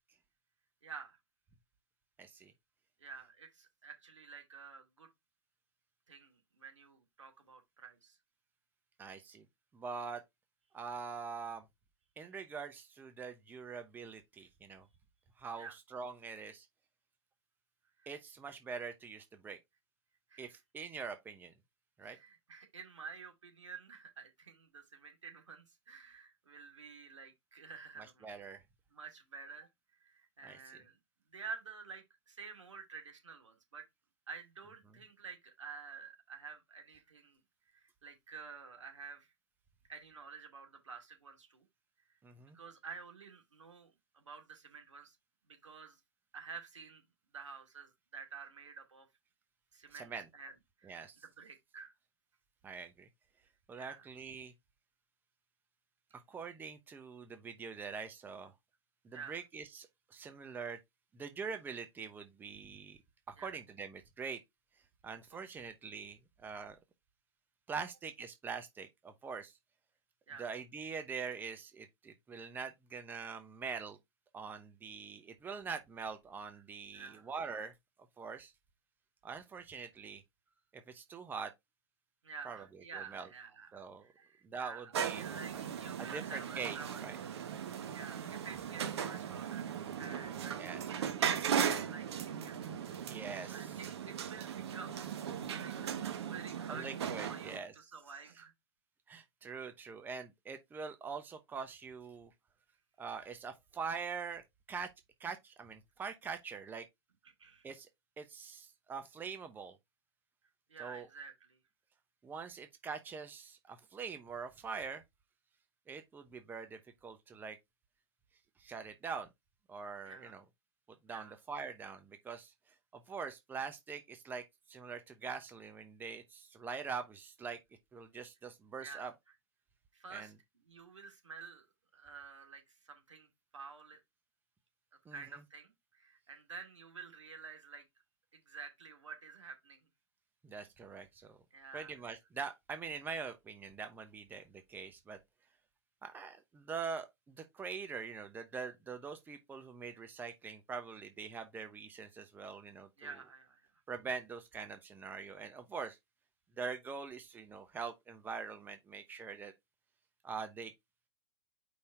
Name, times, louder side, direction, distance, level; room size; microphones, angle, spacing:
voice 1, 0.8-1.2 3.0-5.1 6.1-8.2 15.6-15.8 18.0-18.1 20.3-20.5 22.0-28.3 28.9-29.7 30.0-31.0 31.3-33.8 34.3-37.4 37.7-39.3 39.9-41.6 42.5-45.2 45.5-46.0 46.3-47.0 47.3-49.1 49.7-50.5 50.8-51.1 51.4-51.9 53.8-54.1 59.1-59.4 63.4-63.6 65.3-65.7 70.3-70.5 76.9-77.3 82.2-87.0 87.9-89.6 90.0-92.6 93.5-95.0 95.5-95.7 96.0-98.5 107.2-107.7 110.7-111.6 120.0-120.3 121.1-121.4 128.8-129.1 129.9-130.3 130.7-131.7 131.9-133.3 133.5-134.0 135.1-137.8 138.3-139.9 141.5-141.9 153.0-153.7, right 5 dB, 85° right, 2.4 m, -50 dB
voice 2, 2.2-2.5 9.0-9.4 9.7-10.2 10.7-11.6 12.2-14.9 15.4-16.7 18.1-19.6 20.4-21.5 22.0-22.2 28.2-28.6 30.4-30.6 42.2-42.6 49.9-50.3 50.8-51.2 52.6-53.1 53.7-54.5 56.3-58.5 59.0-60.8 61.1-63.0 63.3-64.4 65.0-66.8 67.7-69.5 70.4-74.0 74.3-77.7 78.2-78.5 79.2-80.2 80.7-81.5 82.4-83.3 83.7-84.1 84.4-85.2 85.5-85.6 86.1-87.2 90.5-90.8 93.1-93.8 96.7-97.7 99.1-102.3 103.0-104.4 104.7-104.9 105.2-106.9 107.6-107.9 108.2-109.8 110.8-111.1 112.2-115.0 115.9-117.6 118.6-119.3 119.7-120.4 121.0-122.5 122.9-127.6 127.9-129.1 130.1-130.3 135.1-135.2 140.4-141.4 141.7-145.2 146.0-153.1 153.9-156.0 156.6-159.5 160.2-160.7, right 5 dB, 10° right, 0.8 m, -44 dB
sound 1, 84.9-97.6, right 8 dB, 60° right, 1.4 m, -38 dB
5.2 x 4.2 x 4.6 m
hypercardioid pair, 120°, 15 cm